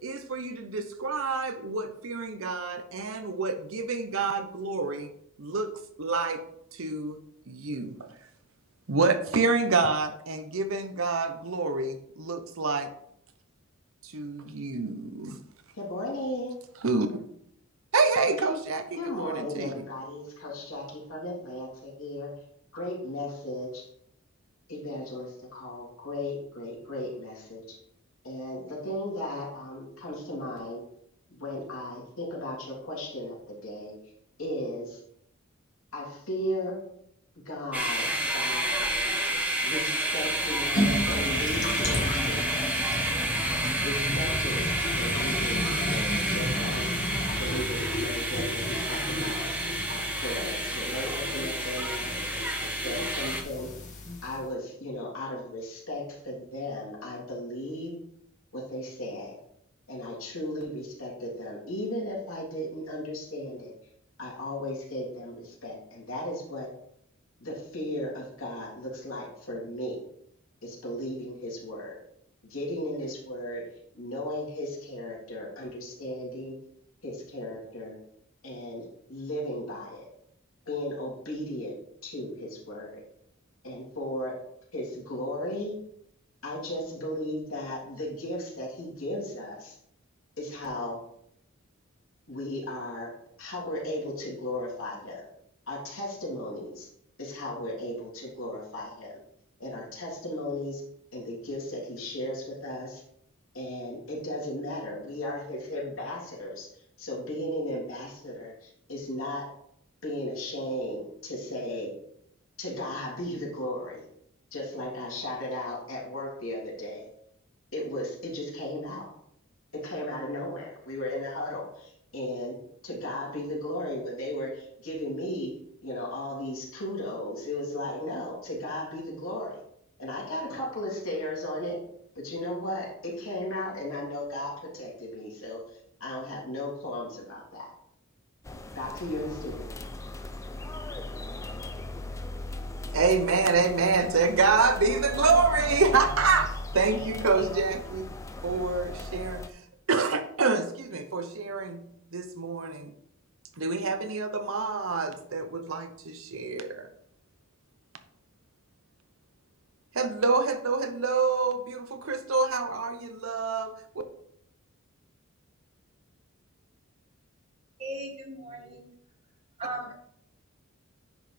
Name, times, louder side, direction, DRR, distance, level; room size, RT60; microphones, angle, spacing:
voice 1, 0.0-5.1 5.4-5.7 6.0-6.4 6.7-7.2 7.5-8.1 8.9-12.9 14.0-15.4 16.8-17.1 17.9-18.8 19.1-19.8 142.9-148.1 148.4-149.4 149.9-151.8 152.1-152.9 153.6-156.9 159.9-163.7, right 4 dB, 80° right, 9 dB, 0.9 m, -27 dB
voice 2, 15.7-16.6 18.4-18.6 18.9-22.3 22.7-23.9 24.7-27.8 28.2-30.8 31.3-34.0 34.4-35.0 35.9-36.8 37.4-38.1 38.3-38.9 39.6-42.8 43.8-49.5 49.9-52.1 52.6-53.7 54.2-58.0 58.5-59.4 59.9-63.7 64.2-66.7 67.4-70.0 70.6-72.0 72.4-73.7 73.9-76.6 77.0-78.0 78.4-80.1 80.6-83.0 83.6-84.4 84.7-85.8 86.4-89.8 90.4-91.0 92.3-93.1 93.4-95.3 95.7-96.9 97.2-99.2 99.6-100.8 101.1-103.0 103.5-106.7 107.0-109.5 110.0-111.9 112.6-114.0 114.5-117.1 117.7-119.1 119.7-122.6 122.8-125.5 125.8-129.6 130.0-131.8 132.1-137.7 138.5-139.7, left 1 dB, 80° left, -4 dB, 3.3 m, -35 dB
sound 1, 37.7-53.4, right 1 dB, 5° right, 1.3 m, -30 dB
sound 2, 40.1-54.4, left 1 dB, 35° left, 1.6 m, -33 dB
sound 3, 138.5-149.5, left 2 dB, 15° left, 0.5 m, -38 dB
voice 3, 167.8-168.9 169.6-169.9, right 1 dB, 30° right, 0 dB, 1.9 m, -37 dB
10.0 x 6.2 x 3.4 m, 0.71 s
head